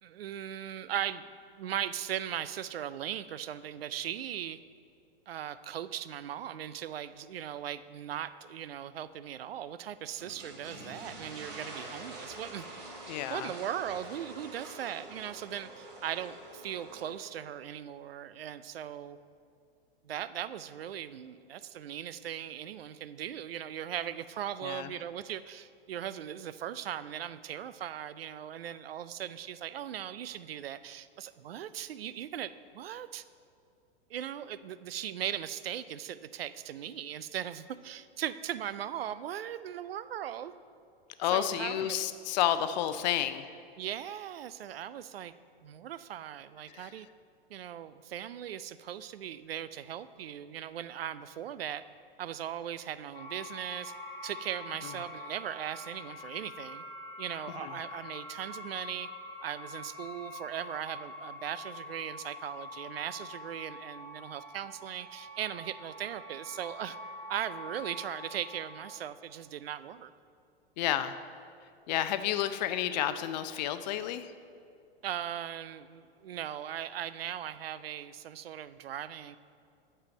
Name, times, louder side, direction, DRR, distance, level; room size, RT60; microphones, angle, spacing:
voice 1, 0.0-1.3 1.5-4.6 5.3-12.7 13.3-19.2 20.0-33.2 34.1-40.5 41.3-42.0 43.8-45.3 45.6-47.1 47.5-51.8 52.2-53.9 54.2-56.8 57.2-59.1 59.4-67.0 67.3-70.1 75.0-79.4, right 10 dB, 75° right, 15 dB, 0.4 m, -39 dB
sound 1, 10.1-17.1, right 2 dB, 35° right, 2.5 m, -46 dB
voice 2, 13.1-13.5 24.6-24.9 41.2-43.5 46.7-46.9 57.6-57.7 70.8-71.2 71.9-74.3, left 11 dB, 45° left, 12 dB, 0.5 m, -30 dB
sound 2, 53.1-69.0, left 2 dB, 65° left, 1.4 m, -45 dB
8.8 x 6.8 x 5.2 m, 2.4 s
figure-of-eight pair, 100°, 30 cm